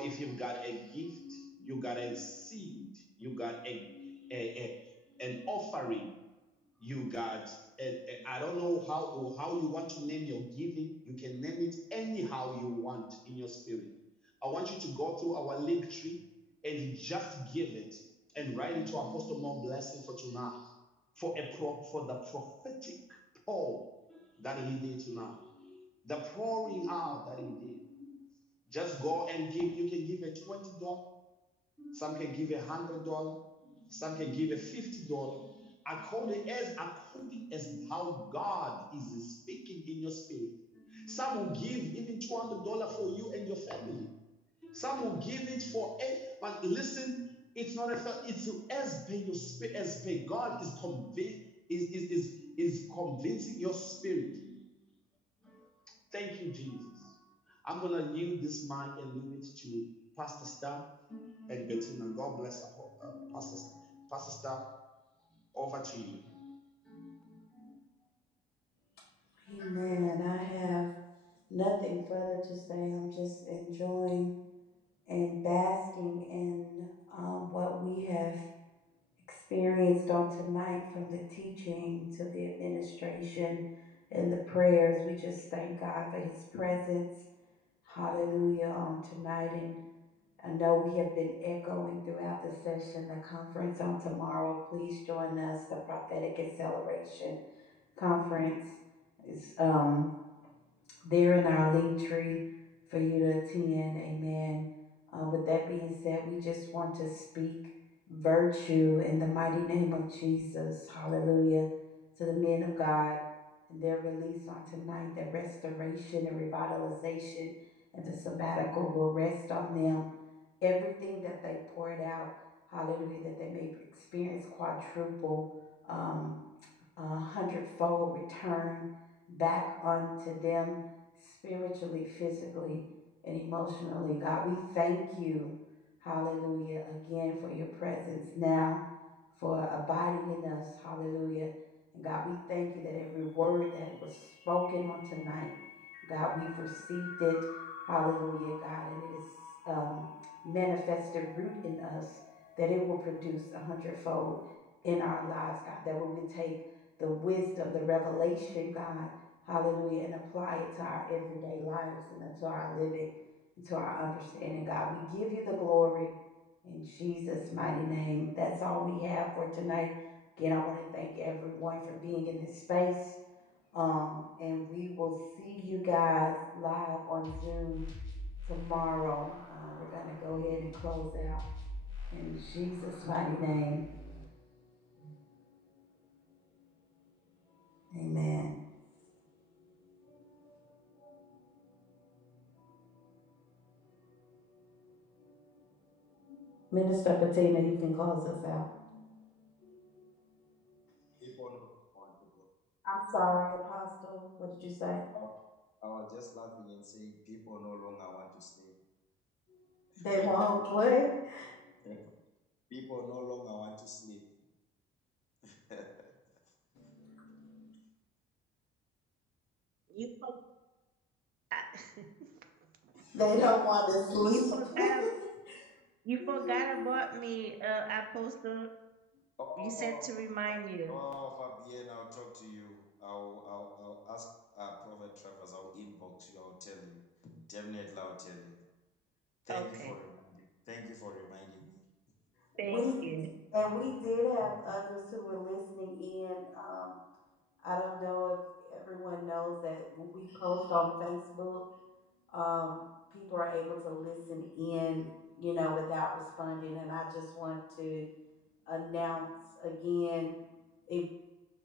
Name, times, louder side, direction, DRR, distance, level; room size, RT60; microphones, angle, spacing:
voice 1, 0.0-6.1 6.8-13.9 14.4-16.2 16.6-18.1 18.3-20.7 21.2-28.3 28.7-31.1 31.8-44.1 44.6-47.2 47.5-51.4 51.7-54.6 55.4-59.8 60.2-60.8 61.1-64.7 65.5-66.6 66.8-67.8 69.5-69.6 69.8-70.1, equal, 5° left, 0 dB, 0.9 m, -39 dB
voice 2, 69.4-70.9 71.5-74.3 75.1-78.5 79.3-83.6 84.1-87.0 87.8-89.7 90.4-97.3 98.0-98.6 99.2-100.1 101.0-102.4 102.9-104.6 105.1-107.6 108.1-111.7 112.2-113.2 113.7-117.5 117.9-120.1 120.6-122.3 122.7-125.4 125.8-126.4 127.0-128.8 129.3-130.8 131.2-132.8 133.2-135.5 136.0-138.8 139.4-141.5 141.9-145.5 146.1-147.4 147.8-149.2 149.7-150.1 150.4-152.2 152.6-154.4 154.8-156.5 157.0-159.1 159.4-163.1 163.6-166.1 166.6-170.1 170.4-173.1 173.7-177.8 178.5-181.4 182.1-183.8 185.0-185.1 187.9-188.5 190.4-190.5 191.0-191.7 192.6-192.7 192.9-193.0 196.2-199.1 199.7-200.1 202.8-205.0 210.0-211.5 216.8-217.6 223.1-224.5 224.8-225.7 226.2-226.9 242.5-243.0 243.5-247.0 247.6-248.4 248.6-251.6 252.3-252.8 253.1-255.1 255.4-258.0 258.7-259.3 259.6-260.3 260.9-261.1, left 4 dB, 85° left, -6 dB, 0.9 m, -34 dB
sound 1, 143.5-154.6, left 9 dB, 65° left, 0.4 m, -49 dB
sound 2, 177.2-184.2, left 1 dB, 25° left, 1.5 m, -43 dB
voice 3, 201.2-201.7 201.9-202.1 205.1-205.3 205.8-208.7 209.9-210.5 211.8-212.0 212.7-214.2 215.4-216.1 229.4-230.0 230.9-234.3 234.5-238.6 239.4-241.8, left 4 dB, 45° left, 2 dB, 1.0 m, -46 dB
voice 4, 219.9-220.3 221.5-222.1 224.2-225.0 226.0-228.7 229.6-230.9 239.5-239.9 242.6-243.3, right 6 dB, 60° right, 6 dB, 0.6 m, -36 dB
5.5 x 3.2 x 2.8 m, 1.1 s
cardioid pair, 110°, 17 cm